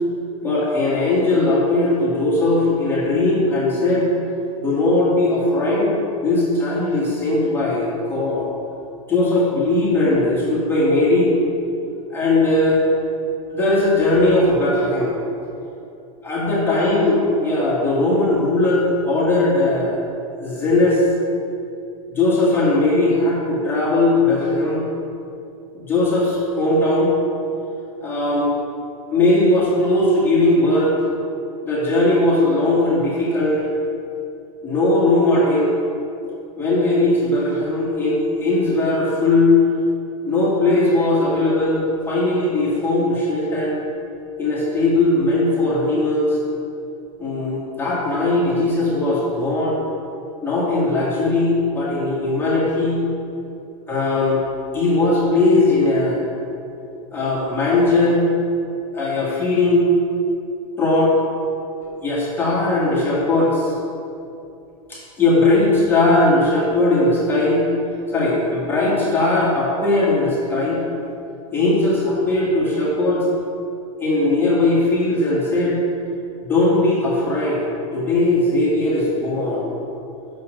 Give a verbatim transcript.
But an angel appeared to Joseph in a dream and said, "Do not be afraid. This child is sent by God." Joseph believed and stood by Mary, and uh, there is a journey of Bethlehem. At the time, yeah, the Roman ruler ordered uh, zealous. Joseph and Mary had to travel Bethlehem, Joseph's hometown. Um, Mary was close to giving birth. The journey was long and difficult. No room at inn. When they reached Bethlehem, in, inns were full. No place was available. Finally, they found shelter in a stable meant for animals. Mm, that night, Jesus was born not in luxury but in humanity. Um, he was placed in a, a manger, a, a feeding trough, a star and shepherds, a bright star and shepherd in the sky. Sorry, a bright star appeared in the sky. Angels appeared to shepherds in nearby fields and said, "Don't be afraid. Today Xavier is born."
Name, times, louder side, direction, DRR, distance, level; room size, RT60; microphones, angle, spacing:
voice 1, 0.4-4.1 4.6-8.5 9.1-11.3 12.1-12.8 13.5-15.2 16.2-20.0 20.4-21.0 22.1-24.8 25.8-27.2 28.0-28.5 29.1-31.0 31.6-33.6 34.6-35.7 36.6-39.6 40.2-43.8 44.4-46.4 47.2-49.8 50.4-53.0 53.9-54.4 54.7-56.2 57.1-58.2 58.9-59.9 60.8-61.2 62.0-63.7 64.9-67.6 68.1-70.8 71.5-73.2 74.0-75.8 76.4-79.8, left 2 dB, 10° left, -8 dB, 1.8 m, -19 dB
6.4 x 5.5 x 6.5 m, 2.6 s
supercardioid pair, 140°, 18 cm